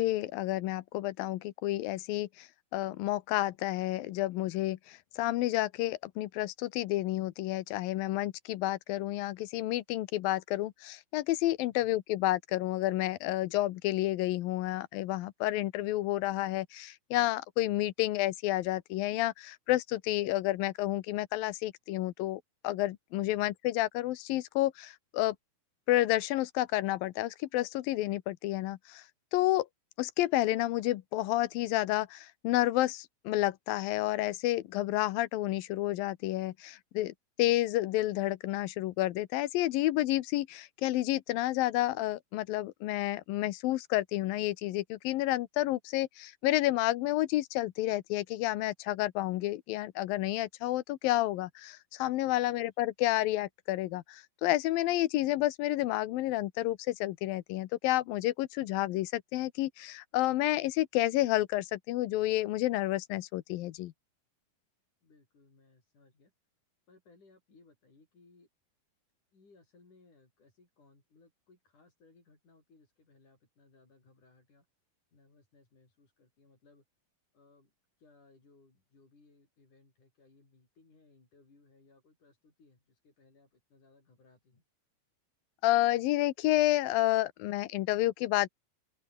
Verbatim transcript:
ये अगर मैं आपको बताऊँ कि कोई ऐसी अ, मौका आता है जब मुझे सामने जाके अपनी प्रस्तुति देनी होती है, चाहे मैं मंच की बात करूँ या किसी मीटिंग की बात करूँ या किसी इंटरव्यू की बात करूँ, अगर मैं अ, जॉब के लिए गई हूँ या वहाँ पर इंटरव्यू हो रहा है या कोई मीटिंग ऐसी आ जाती है या प्रस्तुति, अगर मैं कहूँ कि मैं कला सीखती हूँ, तो अगर मुझे मंच पे जाकर उस चीज़ को अ, प्रदर्शन उसका करना पड़ता है, उसकी प्रस्तुति देनी पड़ती है ना, तो उसके पहले ना मुझे बहुत ही ज़्यादा नर्वस लगता है और ऐसे घबराहट होनी शुरू हो जाती है। दि तेज़ दिल धड़कना शुरू कर देता है। ऐसी अजीब-अजीब सी, कह लीजिए, इतना ज़्यादा अ, मतलब मैं महसूस करती हूँ ना ये चीज़ें, क्योंकि निरंतर रूप से मेरे दिमाग में वो चीज़ चलती रहती है कि क्या मैं अच्छा कर पाऊँगी? या अगर नहीं अच्छा हुआ तो क्या होगा? सामने वाला मेरे पर क्या रिएक्ट करेगा? तो ऐसे में ना ये चीज़ें बस मेरे दिमाग में निरंतर रूप से चलती रहती हैं। तो क्या आप मुझे कुछ सुझाव दे सकते हैं कि अ, मैं इसे कैसे हल कर सकती हूँ, जो ये मुझे नर्वसनेस होती है? जी। बिल्कुल, मैं समझ गया। पर पहले आप ये बताइए कि ये असल में ऐसी कौन मतलब कोई ख़ास तरह की घटना होती है जिसके पहले आप इतना ज़्यादा घबराहट या नर्वसनेस महसूस करती हैं? मतलब अ, क्या ये जो जो भी इवेंट है, क्या ये मीटिंग है, इंटरव्यू है या कोई प्रस्तुति है जिसके पहले आप इतना ज़्यादा घबराती हैं? अ, जी देखिए, अ, मैं इंटरव्यू की बात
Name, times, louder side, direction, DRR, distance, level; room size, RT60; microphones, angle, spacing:
voice 1, 0.0-2.5 2.7-25.4 25.9-29.0 29.3-29.7 30.0-63.9 85.6-88.5, left 16 dB, 80° left, 2.6 m, -30 dB
voice 2, 52.5-52.9 65.0-66.3 66.9-68.5 69.3-74.7 75.1-76.8 77.3-77.7 78.0-84.6, left 3 dB, 55° left, 9.3 m, -63 dB
open air
omnidirectional pair, 4.3 m